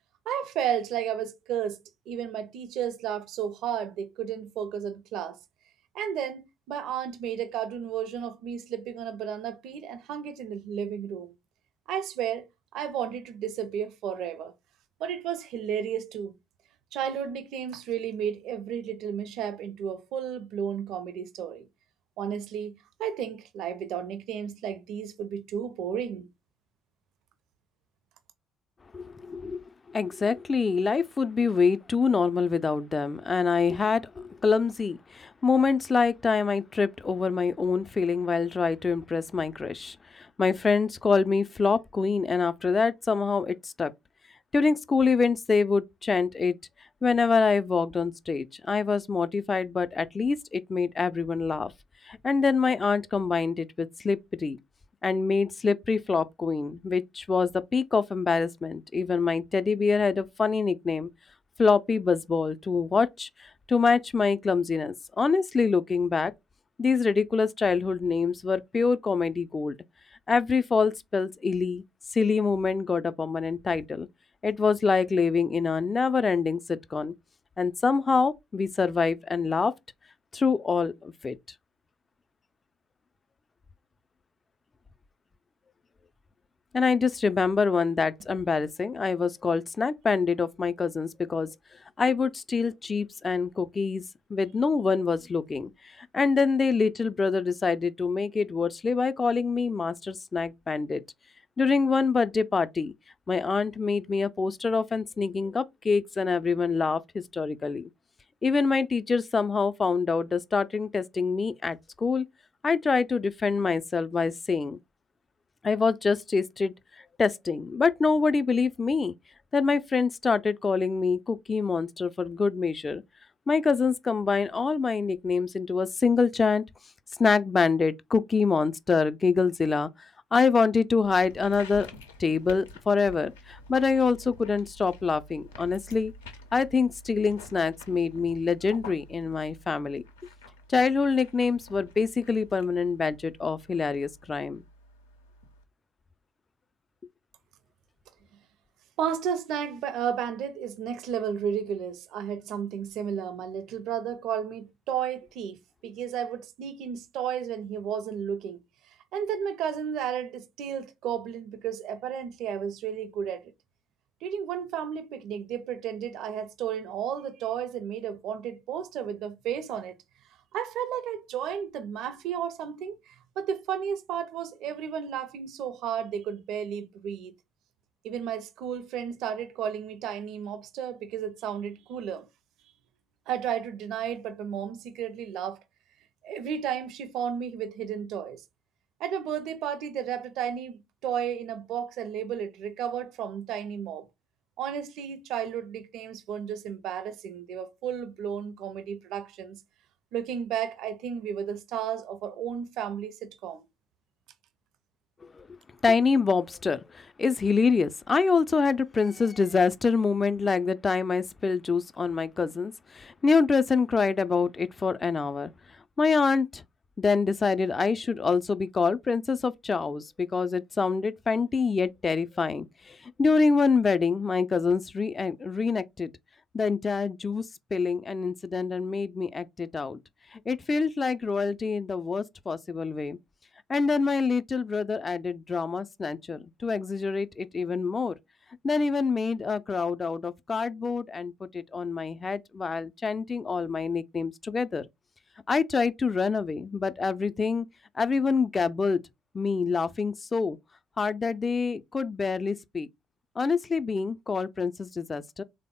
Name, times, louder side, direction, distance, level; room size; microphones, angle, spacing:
voice 1, 0.3-1.8 2.1-5.4 5.9-11.3 11.9-12.5 12.7-14.5 15.0-16.3 16.9-21.6 22.2-26.3 149.0-158.6 159.1-163.4 164.2-170.0 170.5-177.3 178.0-182.3 183.3-185.6 186.2-188.4 189.0-194.1 194.6-199.6 200.1-203.6, right 8 dB, 65° right, 0.5 m, -33 dB
voice 2, 28.9-43.9 44.5-46.6 47.0-51.7 52.0-54.6 55.0-61.1 61.6-66.3 66.8-69.8 70.3-71.8 72.1-74.1 74.4-77.1 77.6-79.7 80.3-81.4 86.7-91.5 92.0-94.0 94.3-95.7 96.0-101.0 101.6-102.9 103.3-107.9 108.4-112.2 112.6-114.8 115.6-116.7 117.2-119.1 119.5-123.0 123.5-126.6 127.2-129.9 130.3-131.9 132.2-136.1 136.5-140.0 140.7-144.6 205.3-205.5 205.8-215.5 216.0-216.6 217.0-226.1 226.5-227.4 227.7-230.0 230.3-233.2 233.7-238.1 238.6-244.8 245.5-247.7 248.0-249.0 249.3-250.6 251.0-252.9 253.4-255.4, left 5 dB, 35° left, 0.4 m, -26 dB
sound 1, 131.0-145.6, left 3 dB, 85° left, 0.5 m, -49 dB
3.4 x 2.0 x 3.5 m
figure-of-eight pair, 50°, 0 cm